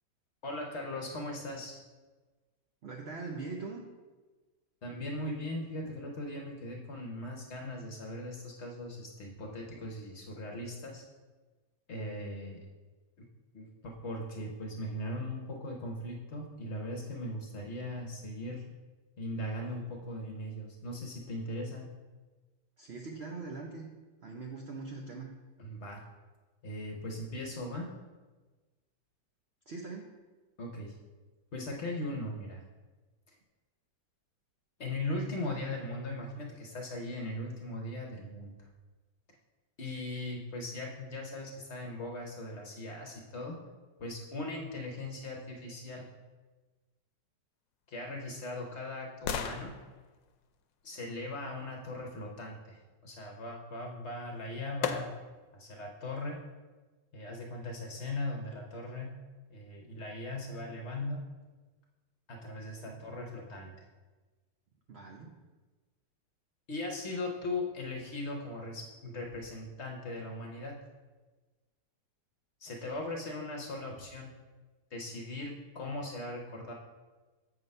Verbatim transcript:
Hola Carlos, ¿cómo estás? Hola, ¿qué tal? ¿Bien y tú? También muy bien. Fíjate que el otro día me quedé con más ganas de saber de estos casos este, hipotéticos y surrealistas, eh, po- porque pues me generaron un poco de conflicto y la verdad es que me gustaría seguir indagando un poco en ellos. No sé si te interesan. Sí, sí, claro, adelante. A mí me gusta mucho ese tema. Va. Eh, pues empiezo, ¿va? Sí, está bien. Ok. Pues aquí hay uno, mira. En el último día del mundo, imagínate que estás ahí en el último día del mundo. Y pues ya, ya sabes que está en boga esto de las I As y todo, pues una inteligencia artificial que ha registrado cada acto humano se eleva a una torre flotante. O sea, va, va, va, la I A va hacia la torre, eh, haz de cuenta esa escena donde la torre eh, y la I A se va elevando a través de esta torre flotante. Vale. Y has sido tú elegido como res- representante de la humanidad. Se te va a ofrecer una sola opción: decidir cómo será recordado.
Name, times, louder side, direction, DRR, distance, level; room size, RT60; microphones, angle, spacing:
voice 1, 0.4-1.8 4.8-11.0 11.9-12.6 13.2-13.3 13.5-18.6 19.2-21.8 25.6-26.0 26.6-27.9 30.6-31.0 31.5-32.6 34.8-38.7 39.8-43.5 44.0-46.1 47.9-49.7 50.8-55.1 55.5-56.4 57.1-59.1 59.5-61.2 62.3-63.7 66.7-70.8 72.6-74.3 74.9-76.7, left 1 dB, 50° left, 0 dB, 0.9 m, -39 dB
voice 2, 2.8-3.8 22.8-23.9 24.2-25.3 29.7-30.1 62.9-63.0 64.9-65.4, right 4 dB, 70° right, 1 dB, 0.6 m, -42 dB
sound 1, 47.7-51.8 53.9-54.0 54.8-55.5 56.0-56.1, left 7 dB, 90° left, 1.3 m, -40 dB
7.7 x 3.7 x 5.3 m, 1.3 s
omnidirectional pair, 1.9 m